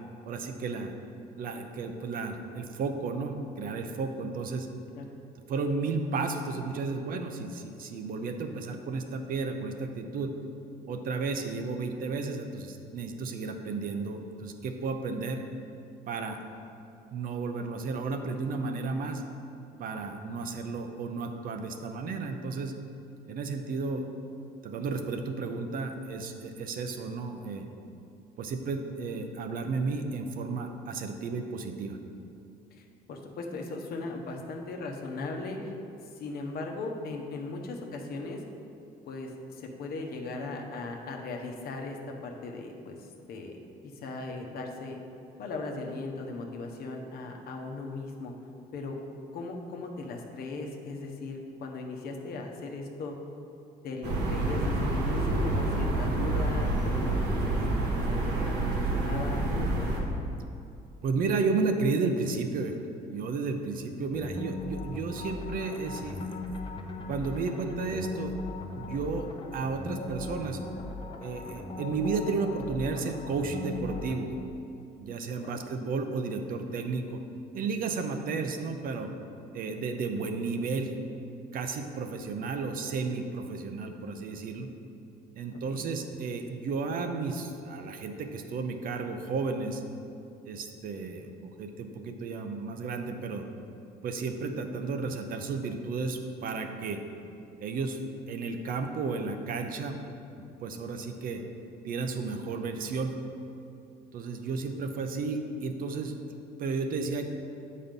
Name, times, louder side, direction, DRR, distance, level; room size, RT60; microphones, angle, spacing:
voice 1, 0.2-0.9 1.4-4.7 5.5-10.3 10.9-15.4 16.1-16.4 17.1-19.2 19.8-22.7 23.3-24.1 24.6-27.7 28.4-32.0 61.0-62.8 63.1-66.6 67.1-68.3 68.7-69.3 69.5-70.6 71.2-74.3 75.0-77.2 77.5-79.1 79.5-80.9 81.5-84.7 85.3-89.8 90.4-93.4 94.0-97.0 97.6-98.0 98.3-100.0 100.6-101.4 101.8-103.1 104.1-106.1 106.6-107.2, right 4 dB, 55° right, 6 dB, 0.7 m, -33 dB
voice 2, 32.7-35.7 36.1-38.4 39.1-42.0 42.2-45.0 45.4-48.3 48.7-49.0 49.3-53.2 53.8-57.7 58.0-59.9 75.4-75.6 85.5-85.8, left 3 dB, 65° left, 2 dB, 0.9 m, -38 dB
sound 1, 54.0-60.0, right 2 dB, 90° right, 1.2 m, -28 dB
sound 2, 64.1-74.2, left 2 dB, 30° left, 0.7 m, -38 dB
7.5 x 4.2 x 5.3 m, 2.7 s
cardioid pair, 110°, 17 cm